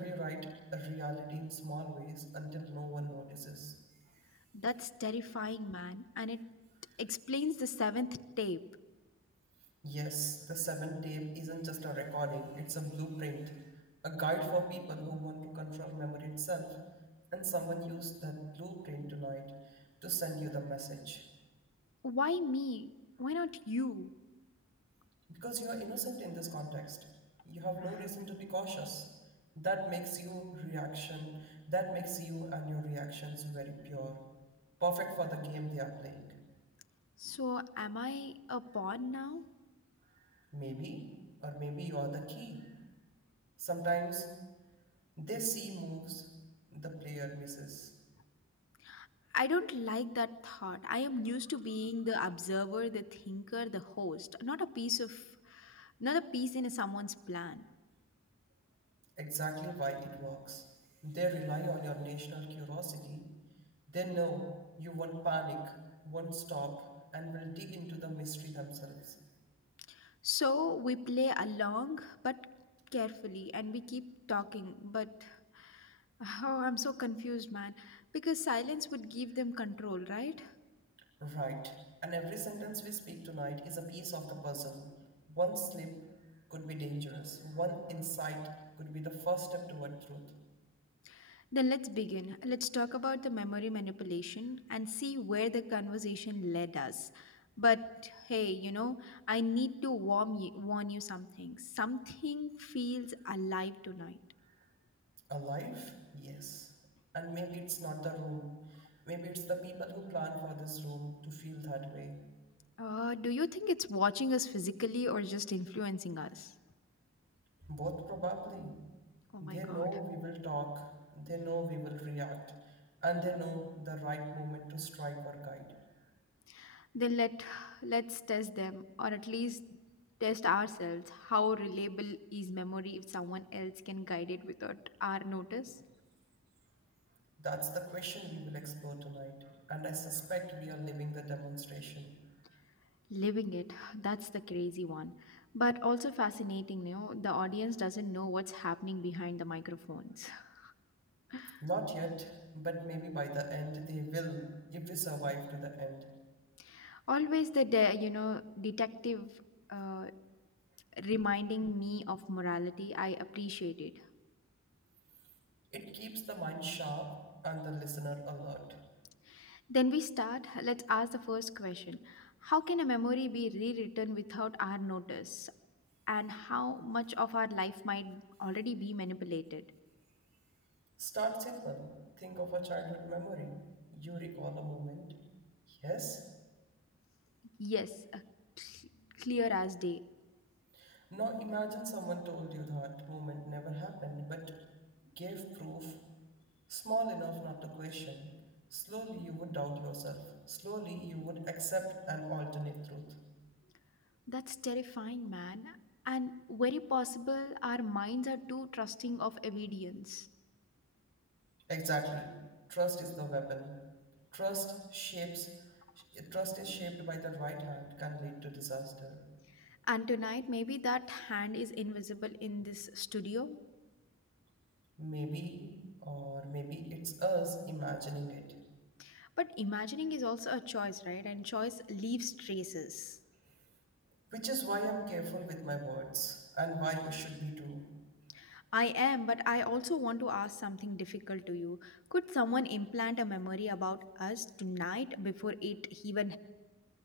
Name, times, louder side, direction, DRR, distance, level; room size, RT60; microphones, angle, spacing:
voice 1, 0.0-3.7 9.8-13.7 14.0-16.8 17.3-21.2 25.3-27.0 27.4-29.1 29.6-34.2 34.8-36.3 40.5-41.0 41.4-42.7 43.6-44.3 45.2-46.3 46.7-47.9 59.2-60.6 61.0-63.3 63.9-64.5 64.8-65.8 66.0-69.1 81.2-81.8 82.0-84.9 85.3-85.9 86.5-88.5 88.8-90.2 104.4-104.5 105.3-106.7 107.1-112.2 117.7-118.8 119.4-122.4 122.7-125.7 137.4-142.1 150.3-150.4 151.6-156.1 156.8-156.9 165.7-167.1 167.4-168.8 181.0-181.9 182.2-183.6 183.9-185.1 185.7-186.2 190.7-194.6 195.2-196.0 196.7-198.3 198.7-203.1 211.7-212.3 212.7-213.8 214.3-215.5 216.1-219.2 225.0-225.7 226.0-228.5 234.3-237.9, right 2 dB, 50° right, 2 dB, 7.1 m, -39 dB
voice 2, 4.5-6.4 7.0-8.1 8.4-8.6 22.0-22.9 23.2-24.1 37.2-39.4 48.8-49.1 49.3-57.6 69.9-72.4 72.9-75.9 76.2-80.5 91.1-104.2 112.8-116.5 119.3-119.9 126.5-129.6 130.2-135.7 143.1-150.7 151.3-151.6 156.6-159.3 159.7-160.1 161.0-163.9 169.3-175.5 176.1-179.6 187.6-188.2 188.6-188.8 189.2-190.0 204.3-205.8 206.0-210.3 219.9-223.6 229.0-233.1 238.3-246.4, left 4 dB, 75° left, 12 dB, 1.0 m, -36 dB
27.5 x 22.5 x 8.4 m, 1.1 s
head